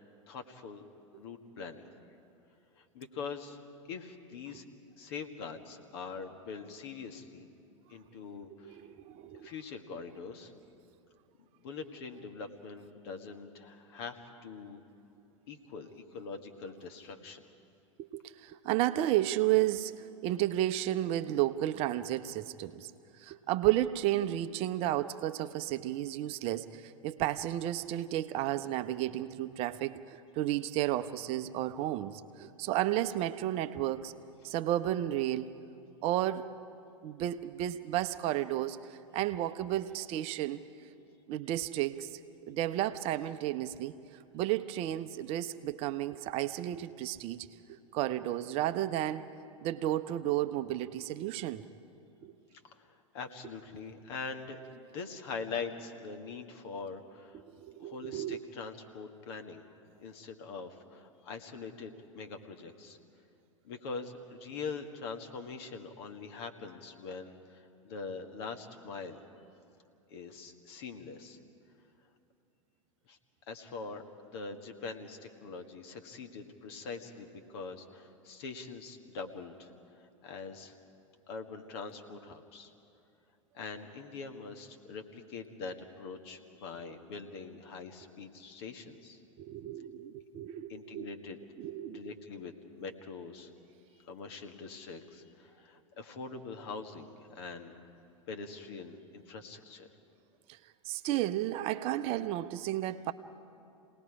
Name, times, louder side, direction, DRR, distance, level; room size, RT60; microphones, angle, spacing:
voice 1, 0.3-0.8 1.1-1.9 2.8-3.6 3.9-4.7 5.0-7.5 7.9-8.8 9.3-10.5 11.6-14.8 15.5-17.4 52.6-57.4 57.8-59.6 60.0-63.0 63.6-69.2 70.1-71.4 73.1-73.2 73.5-79.7 80.0-80.8 81.3-82.7 83.5-89.2 90.7-91.4 91.9-92.5 92.8-93.5 94.0-97.8 98.3-99.9, left 4 dB, 50° left, 5 dB, 1.8 m, -43 dB
voice 2, 8.6-9.5 18.0-19.9 20.2-22.9 23.2-30.0 30.4-34.1 34.4-35.6 36.0-36.5 37.0-38.8 39.1-40.6 41.3-42.1 42.5-44.0 44.3-47.5 47.9-49.3 49.6-51.6 52.2-52.3 57.4-58.4 89.4-91.1 91.6-92.1 100.9-103.1, right 13 dB, 35° right, 13 dB, 0.8 m, -32 dB
30.0 x 19.0 x 4.9 m, 2.7 s
figure-of-eight pair, 90°, 17 cm